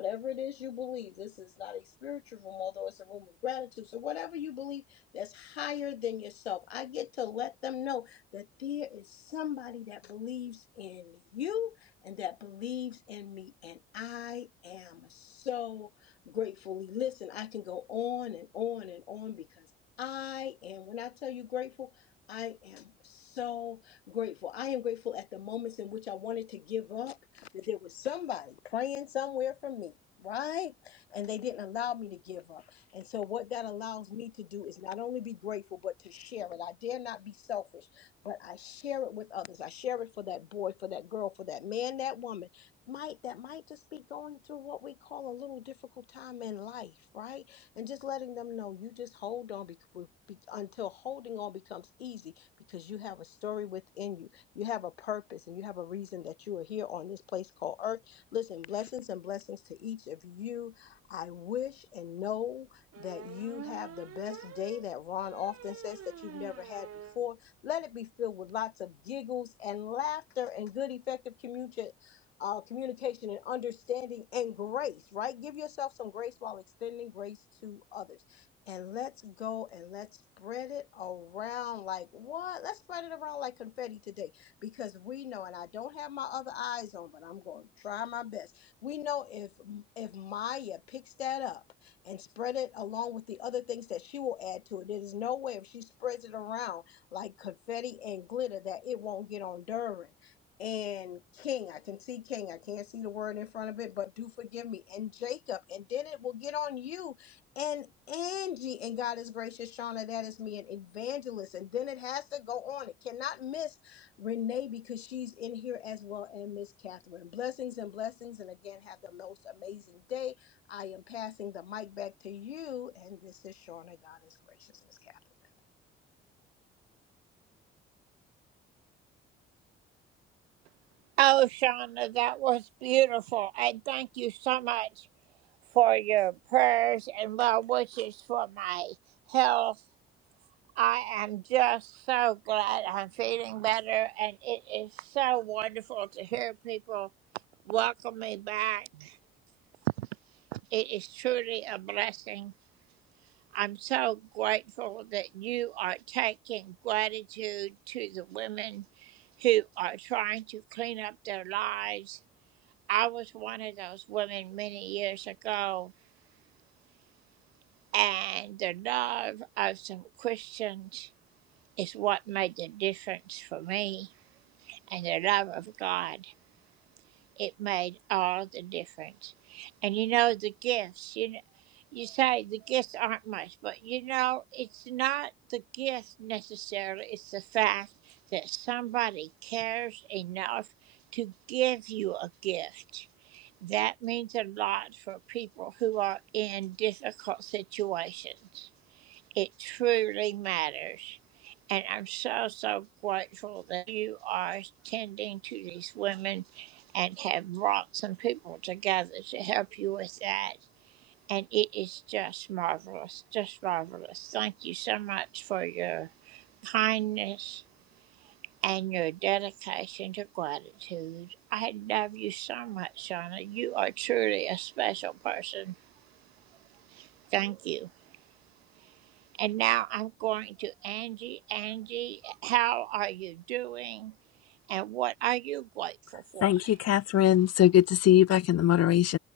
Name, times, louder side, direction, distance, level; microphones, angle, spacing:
voice 1, 0.0-19.7 20.0-21.9 22.3-66.9 67.1-100.3 100.6-125.2, left 10 dB, 85° left, 3.3 m, -38 dB
sound 1, 61.2-61.3 61.6-61.7 62.9-67.2 67.6-67.7 68.0-68.1 68.2-68.5, right 10 dB, 50° right, 2.2 m, -46 dB
voice 2, 131.2-135.1 135.7-139.0 139.3-139.8 140.8-147.1 147.7-149.2 150.0-150.1 150.5-152.5 153.5-162.2 162.9-165.9 167.9-171.1 171.8-174.1 174.7-176.3 177.4-181.4 181.9-190.7 191.1-193.1 193.3-198.7 199.1-201.2 201.4-210.6 211.3-217.6 218.6-225.8 226.9-227.9 229.4-234.1 234.7-236.5, right 15 dB, 80° right, 0.7 m, -31 dB
voice 3, 236.4-239.2, left 12 dB, 55° left, 1.8 m, -22 dB
figure-of-eight pair, 45°, 30 cm